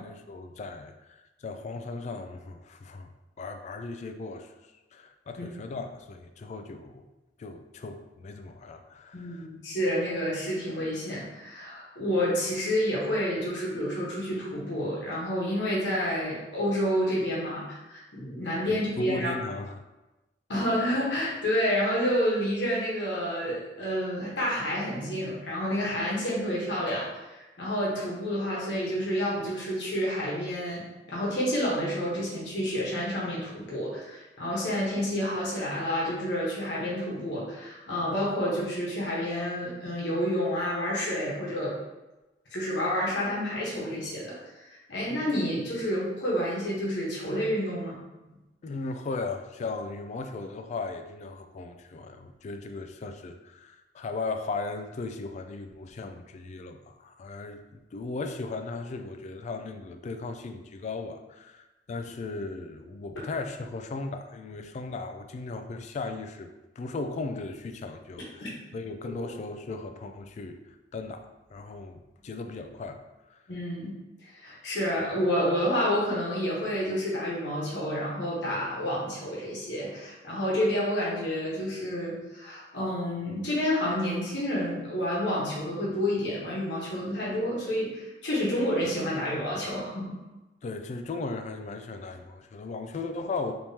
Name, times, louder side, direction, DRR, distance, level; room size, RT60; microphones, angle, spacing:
voice 1, 0.0-3.1 3.4-4.5 4.9-7.0 7.4-9.5 19.0-19.8 48.6-70.6 70.9-73.0 73.3-73.4 90.6-93.5, left 3 dB, 40° left, 7 dB, 0.3 m, -37 dB
voice 2, 9.1-19.3 20.5-30.8 31.1-41.7 42.5-48.0 68.4-68.5 69.2-69.3 73.5-73.9 74.2-90.2, equal, 80° left, -6 dB, 1.1 m, -29 dB
3.4 x 3.0 x 2.8 m, 1.1 s
head